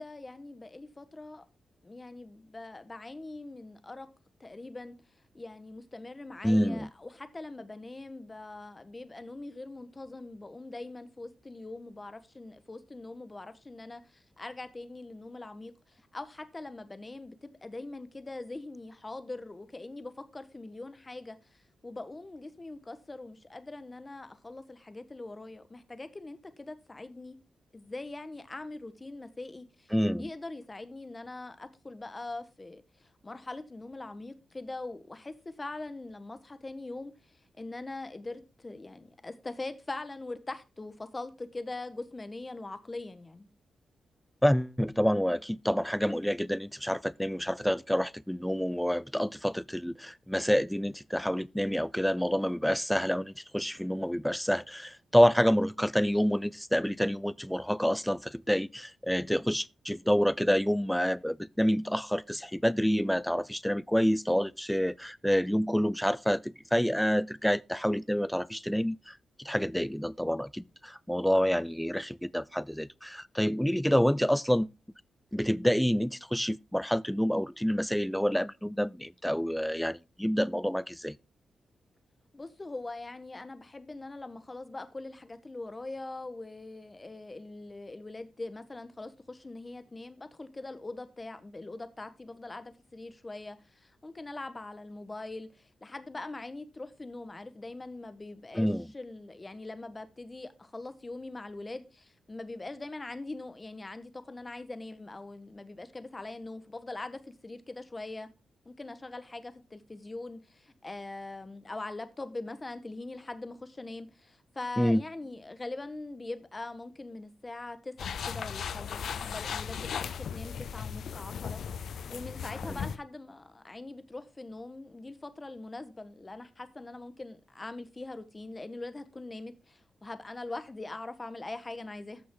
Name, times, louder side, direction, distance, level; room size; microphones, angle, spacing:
voice 1, 0.0-1.4 1.8-4.1 4.4-5.0 5.3-14.0 14.4-21.4 21.8-27.4 27.7-29.9 30.2-32.8 33.2-37.1 37.6-43.5 82.3-98.7 98.9-108.3 108.6-121.6 122.1-132.2, left 2 dB, 25° left, 1.4 m, -42 dB
voice 2, 6.4-6.9 29.9-30.3 44.4-74.7 75.3-81.2 98.5-98.9 114.8-115.0 122.7-122.8, equal, ahead, 0.4 m, -28 dB
sound 1, 118.0-123.0, left 7 dB, 75° left, 0.6 m, -37 dB
14.0 x 6.2 x 3.9 m
cardioid pair, 100°, 0 cm